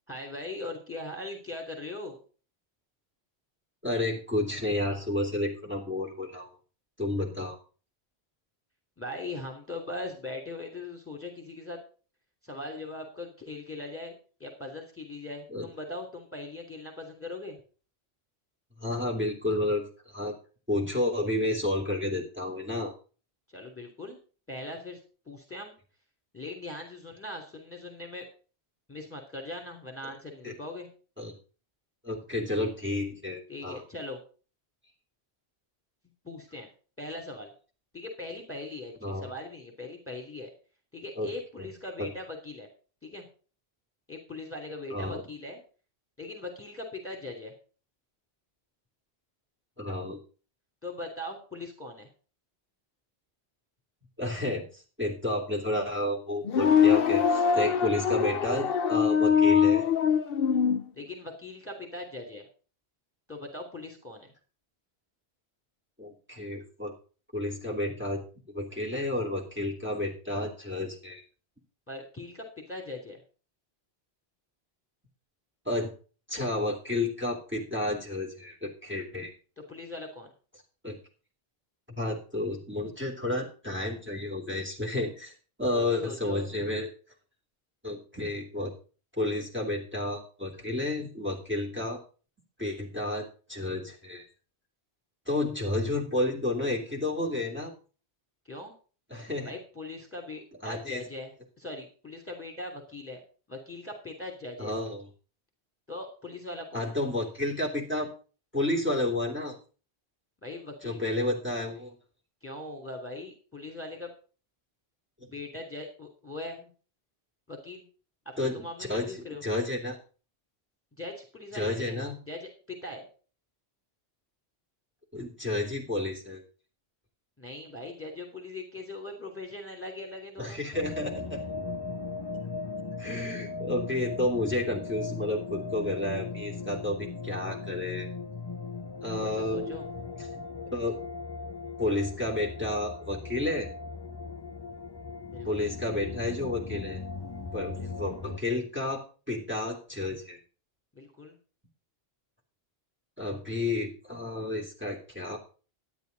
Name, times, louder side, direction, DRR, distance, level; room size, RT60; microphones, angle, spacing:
voice 1, 0.1-2.2 9.0-11.8 12.4-17.6 23.5-24.2 24.5-25.0 25.2-25.7 26.3-28.3 28.9-30.9 33.5-34.2 36.2-36.7 37.0-37.5 37.9-40.5 40.9-42.7 43.0-43.2 44.1-45.6 46.2-47.5 50.8-52.1 60.9-62.5 63.3-64.3 71.9-73.2 79.6-80.3 85.7-86.5 98.4-98.7 99.4-103.2 103.5-104.7 105.9-106.9 110.4-111.2 112.4-114.1 115.3-116.7 117.5-117.8 118.2-119.4 121.0-122.0 122.3-123.1 127.4-130.6 139.2-139.9 145.3-145.7 147.7-147.9 150.9-151.4, left 2 dB, 10° left, 3 dB, 2.8 m, -40 dB
voice 2, 3.8-6.5 7.0-7.6 15.5-15.7 18.8-20.3 20.7-22.9 30.4-30.5 31.2-31.3 32.0-33.8 39.0-39.3 41.2-41.3 42.0-42.1 44.9-45.2 49.8-50.2 54.2-59.8 66.0-66.9 67.3-68.2 68.5-71.2 75.6-75.9 76.3-79.3 80.8-81.0 82.0-85.3 85.6-86.9 87.8-88.7 89.2-92.0 92.6-94.3 95.3-97.7 99.1-99.5 100.6-101.0 104.6-105.0 106.7-108.1 108.5-109.6 110.8-111.9 115.2-115.3 118.4-119.1 119.4-120.0 121.5-122.2 125.1-126.4 130.4-131.4 133.0-138.1 139.0-139.8 140.7-141.0 141.8-143.7 145.4-147.0 147.5-150.4 153.2-155.4, left 1 dB, 10° right, -1 dB, 3.0 m, -31 dB
sound 1, 56.4-60.8, left 7 dB, 65° left, 0.9 m, -23 dB
sound 2, 130.7-148.4, left 4 dB, 30° left, 0.6 m, -38 dB
12.0 x 9.9 x 4.0 m, 0.37 s
omnidirectional pair, 1.1 m